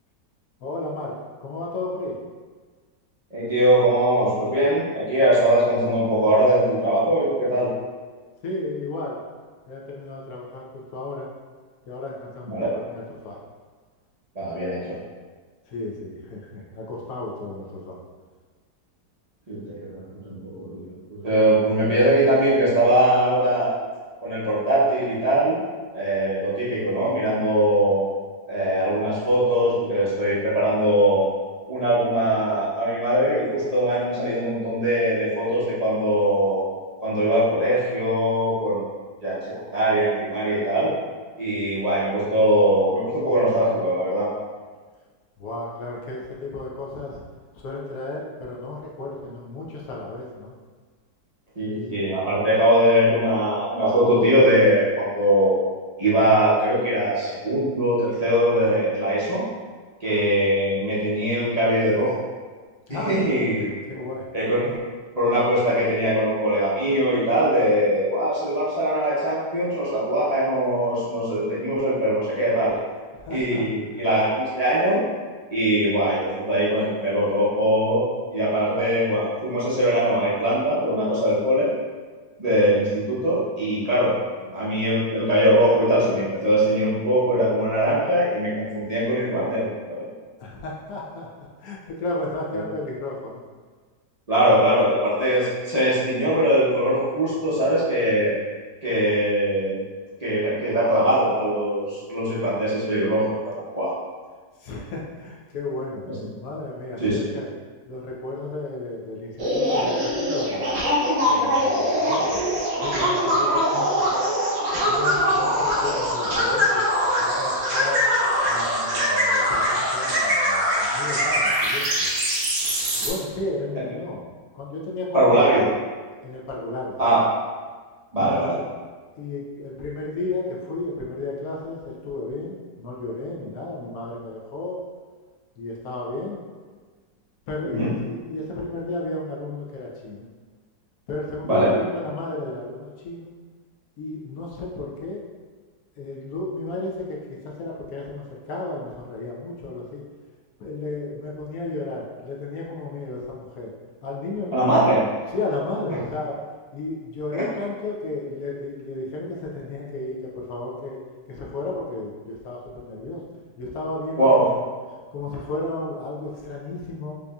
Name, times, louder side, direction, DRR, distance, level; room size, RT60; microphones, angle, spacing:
voice 1, 0.6-1.1 1.4-2.2 8.4-9.2 9.7-11.3 11.9-13.4 15.7-18.0 45.4-47.2 47.5-50.5 51.7-52.0 62.9-63.3 63.9-64.3 73.2-73.6 90.4-91.3 91.6-93.4 104.6-106.0 106.4-107.5 107.9-110.6 111.2-112.4 112.8-114.1 114.8-116.9 117.3-118.0 118.5-122.1 122.9-124.2 124.5-125.5 126.2-127.1 128.1-128.6 129.2-134.8 135.6-136.4 137.5-140.3 141.1-143.3 144.0-145.2 146.0-150.0 150.6-153.7 154.0-154.7 155.3-156.4 156.7-161.0 161.3-163.2 163.6-164.6 165.1-167.1, left 2 dB, 65° left, -3 dB, 0.9 m, -33 dB
voice 2, 3.3-7.7 12.4-12.7 14.3-15.0 19.5-23.7 24.2-25.6 25.9-28.0 28.5-31.3 31.7-36.7 37.0-38.8 39.2-40.9 41.4-44.3 51.6-55.6 56.0-59.4 60.0-62.2 62.9-63.7 64.3-64.7 65.2-72.7 73.3-75.0 75.5-78.0 78.3-81.7 82.4-84.2 84.4-90.0 92.5-92.6 94.3-98.3 98.8-99.8 100.2-103.9 106.1-106.3 107.0-107.2 125.1-125.6 127.0-127.2 128.1-128.6 137.6-137.9 141.4-141.7 154.5-155.0 164.2-164.4, right 1 dB, 40° right, -10 dB, 0.5 m, -21 dB
sound 1, 109.4-123.1, equal, 60° right, 1.0 m, -22 dB
4.8 x 2.6 x 2.3 m, 1.4 s
omnidirectional pair, 1.9 m